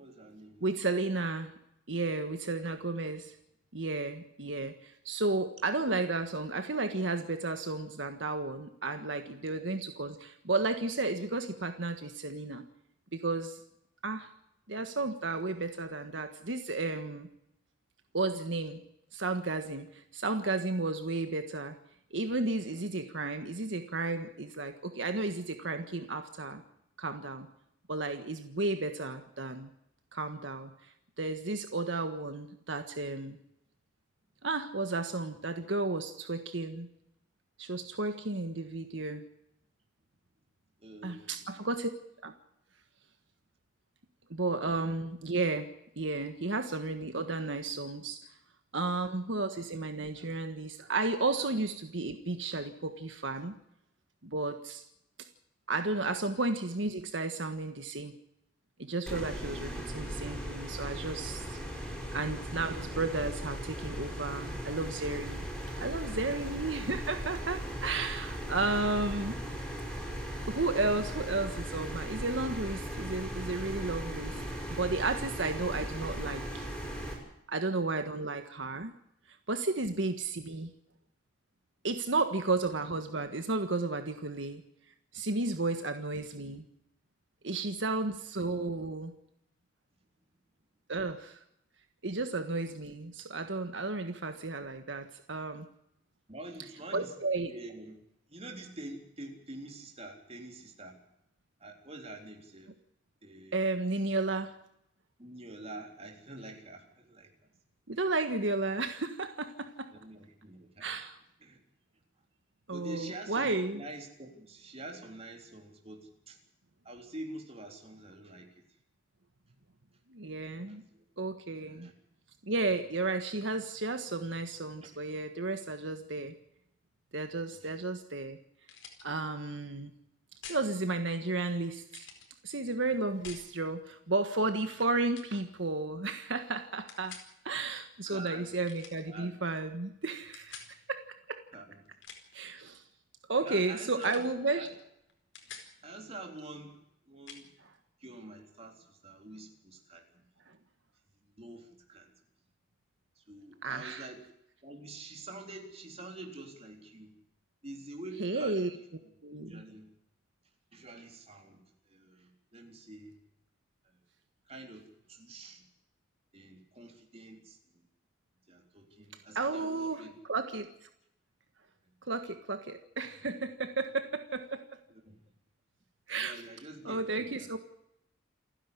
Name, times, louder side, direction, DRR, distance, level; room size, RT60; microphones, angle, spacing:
voice 1, 0.0-0.8 2.2-2.3 9.5-9.6 22.7-22.9 37.7-37.8 40.8-41.7 96.3-97.1 97.5-98.0 98.3-101.0 101.6-102.7 103.2-103.7 105.2-107.5 109.9-111.0 111.4-111.6 112.7-116.4 116.8-118.7 120.6-121.0 121.5-122.0 124.8-125.0 127.5-127.8 138.0-138.6 139.1-139.3 141.5-141.8 143.4-144.3 144.5-144.8 145.8-147.5 148.0-150.3 151.2-152.1 153.2-154.2 154.6-157.2 157.6-158.7 159.0-159.1 159.5-159.9 160.7-163.2 163.8-164.0 164.5-165.7 166.3-167.9 168.5-170.2 171.8-171.9 173.0-173.3 174.9-175.2 176.2-177.6, right 2 dB, 30° right, 3 dB, 3.9 m, -47 dB
voice 2, 0.6-1.5 1.9-3.3 3.7-12.6 13.1-13.6 14.0-14.3 14.7-17.3 18.1-18.8 19.1-21.7 22.1-26.6 27.0-27.5 27.9-29.7 30.1-30.7 31.2-33.4 34.4-36.9 37.6-39.2 41.0-41.9 42.2-42.3 44.3-45.7 46.0-48.2 48.7-53.6 54.2-54.8 55.7-58.1 58.8-61.6 62.1-65.5 65.8-69.4 70.5-74.4 74.7-76.7 77.5-78.9 79.5-80.7 81.8-84.6 85.1-86.6 87.4-89.1 90.9-91.4 92.0-95.6 96.9-97.5 103.5-104.5 107.9-109.9 110.8-111.1 112.7-113.8 120.1-120.8 121.2-121.9 122.4-126.3 127.1-128.4 129.0-129.9 130.5-132.1 132.4-137.2 137.4-140.6 140.9-141.0 141.3-141.4 142.3-142.8 143.3-144.7 153.6-154.0 158.2-158.8 159.2-159.6 169.3-170.0 170.3-170.7 172.1-174.6 176.1-176.4 176.8-177.6, right 3 dB, 75° right, 7 dB, 1.6 m, -33 dB
sound 1, 59.1-77.1, equal, 5° left, 6.9 m, -38 dB
sound 2, 128.6-129.0 130.4-130.7 131.9-132.3 133.2-133.5 134.6-134.9 135.1-135.4 136.9-137.3 138.6-139.0 140.3-140.7 141.8-142.4 144.0-144.3 144.6-144.8 145.1-145.7 147.3-147.4, left 6 dB, 80° left, 4.7 m, -48 dB
29.0 x 10.5 x 9.8 m, 0.78 s
head